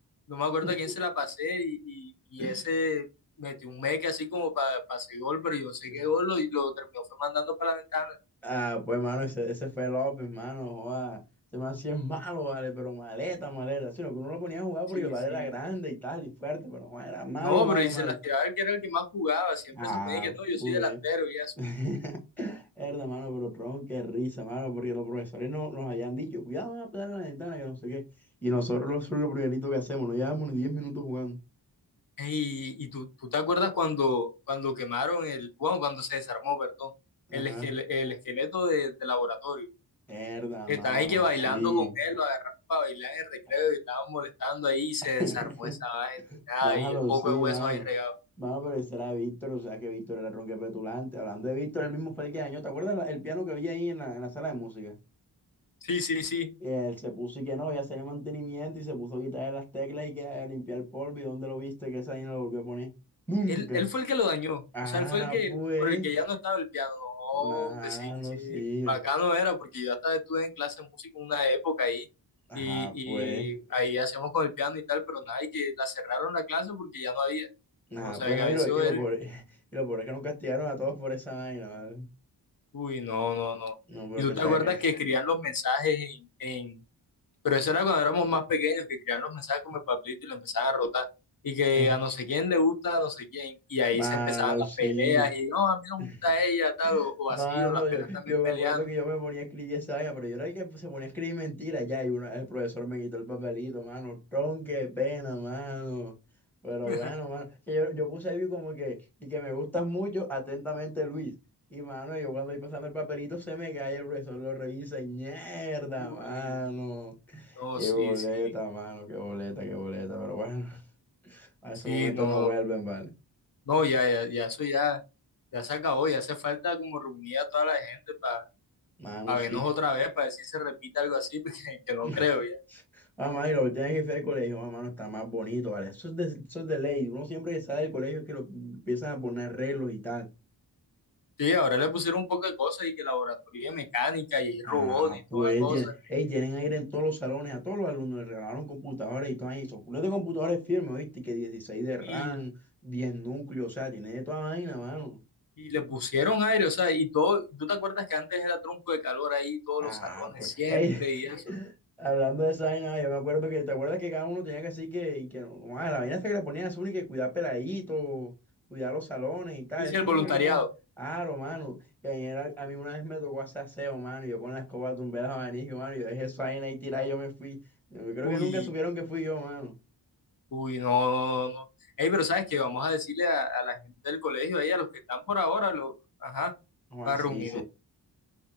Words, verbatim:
No me acuerdo a quién se la pasé y, y, y ese metió un meque así como para pa hacer gol, pero yo sé que gol lo, y lo terminó fue mandando para la ventana. Ah, pues, mano, ese, ese fue López, mano, joda. Se me hacía malo, vale, pero maleta, maleta. Sino que uno lo ponía a jugar porque Sí, vale era sí. grande y tal, y fuerte, pero joda, era malo, No, pero y malo, se las malo. tiraba el que era el que más jugaba, siempre se tenía que Ah, no, yo soy pues. delantero y eso. Herda, mano, pero tronco, qué risa, mano, porque los profesores no, nos habían dicho, cuidado, van a pegar la ventana, que no sé qué. Y nosotros lo somos lo primerito que hacemos, no llevamos ni diez minutos jugando. Y, y tú, tú te acuerdas cuando, cuando quemaron el, bueno, cuando se desarmó, perdón, el, Ajá. esquele- el esqueleto de, de laboratorio. Herda, Estaban ahí que mano, bailando con sí. él, lo agarraron para bailar en el recreo y estaban molestando ahí y se desarmó esa vaina. Nada, y un Déjalo, poco de sí, huesos ahí mano. regados. Mano, pero ese era Víctor, o sea que Víctor era ronque petulante. Hablando de Víctor, el mismo fue el que dañó. ¿Te acuerdas la- el piano que había ahí en la, en la sala de música? Sí, sí, sí. Él se puso y que no, ya hacía mantenimiento y se puso a quitar las teclas y que a limpiar el polvo. ¿Y dónde lo viste? Que esa ahí no lo volvió a poner. Él, él Nunca. fue el que lo dañó. O sea, él fue el Ah, que, por el pues. que ya no estaba el piano. No, hombre, sí, Mano, sí. sí. Bacano era, porque yo hasta estuve en clase de música una época ahí. Ajá, pues. Y, y ahí hacíamos con el piano y tal, pero nada, y que la cerraron la clase porque ya no había. No Nada, pues sabía que no, y había lo, y sido lo él. peor, y lo peor es que nos castigaron a todos por esa vaina, ¿vale? Uy, no, no, no. No, ¿Y pero tú te pensaba acuerdas que que escribían los mensajes en, en- Pero eso era cuando éramos más pequeños, que escribían los mensajes como el papelito y lo empezaban a rotar. Y que a no sé quién le gusta, a no sé quién. Y ahí se empezaban Mano, las peleas sí. y no, a mí no me gusta ella, tal, o, o así, o las Mano, yo, peleas yo también me acuerdo que peleando. yo me ponía a escribir esa vaina, pero yo era el que se ponía a escribir mentiras ya, y una, el profesor me quitó el papelito, mano, tron, qué pena, mano. Pero bueno, mano, que yo, yo puse ahí como que, y que me gustas mucho, atentamente Luis. Y mano, yo cuando iba pasando el papelito se me cae, el profesor lo revisa y mierda, Uy, mano. no, Qué sí, boleta, sí. mano, qué boleta, qué boleta, pero bueno, a esos Sí, momentos no no. vuelven, vale. No, ya, ya, ya eso ya, ya se acabó, ya hace falta como reunir a toda la gente para Mano, vernos sí. otra vez, para ver si se repite algo así, porque que no creo ya. Mamá, y lo que tienes que hacer el colegio, mamá, no está más bonito, ¿vale? Eso es de, eso es de ley. Uno siempre que sale del colegio es que lo empiezan a poner arreglos y tal. Sí, ahora le pusieron un poco de cosas y que laboratorio de mecánica y robot Ah, y toda pues, cosa. tienen, ey, tienen aire en todos los salones, a todos los alumnos les regalaron computadores y todo ahí. Son culos de computadores firmes, ¿viste? Que dieciséis de Y, RAM, diez núcleos, o sea, tiene de toda vaina, mano. y le pusieron aire, o sea, y todo. ¿Tú te acuerdas que antes era tronco de calor ahí, todos los Ah, salones, pues, ey, siempre y eso? hablando de esa vaina, yo me acuerdo que, ¿te acuerdas que cada uno tenía que decir que, y que no, ah, la vaina esta que le ponían azul y que cuidar peladitos, cuidar los salones y tal, Dice el eso mismo era, voluntariado. ah, mano, que a mí, era- a mí una vez me tocó hacer aseo, mano, y yo con la escoba tumbé las abanicos, mano, y yo dejé esa vaina ahí tirada y yo me fui, yo creo que nunca Uy, supieron que fui yo, mano. uy, no, no, no. Ey, pero ¿sabes qué? Vamos a decirle a, a la gente del colegio, ahí, a los que están por ahora, los, ajá, Ah, para sí, reunirnos. sí.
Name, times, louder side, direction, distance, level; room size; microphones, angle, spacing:
voice 1, 0.3-3.1 3.4-8.2 15.0-15.5 17.3-21.5 32.2-36.9 37.3-39.7 40.7-42.4 42.7-46.2 46.5-48.1 55.8-56.5 63.5-72.1 72.5-77.5 78.0-79.0 82.7-83.8 84.2-86.8 87.4-91.1 91.4-98.1 98.5-98.8 106.8-107.1 116.3-116.6 117.6-118.2 121.9-122.5 123.7-125.0 125.5-128.4 129.3-132.6 141.4-145.8 152.0-152.4 155.6-161.4 169.8-170.7 178.2-178.7 180.5-181.6 182.0-183.8 184.0-185.9 186.2-186.5 187.0-187.6, left 4 dB, 55° left, 0.6 m, -29 dB
voice 2, 2.4-2.7 8.4-11.2 11.5-18.1 19.7-21.0 21.6-28.0 28.4-31.4 37.3-37.7 40.1-41.9 45.2-45.7 46.6-47.8 48.4-55.0 56.6-62.9 63.3-63.8 64.7-66.1 67.3-68.9 72.5-73.5 77.9-79.4 79.7-82.1 83.9-84.7 91.8-91.9 93.9-95.3 96.0-96.1 96.9-106.2 106.6-111.3 111.7-120.8 121.2-123.1 129.0-129.6 132.0-132.2 132.7-140.3 144.7-152.5 152.8-155.2 159.8-161.7 162.0-168.3 168.7-170.6 171.0-171.8 172.0-177.6 177.9-179.8 186.9-187.6, left 1 dB, 5° left, 1.3 m, -33 dB
3.4 x 2.4 x 2.8 m
cardioid pair, 55°, 42 cm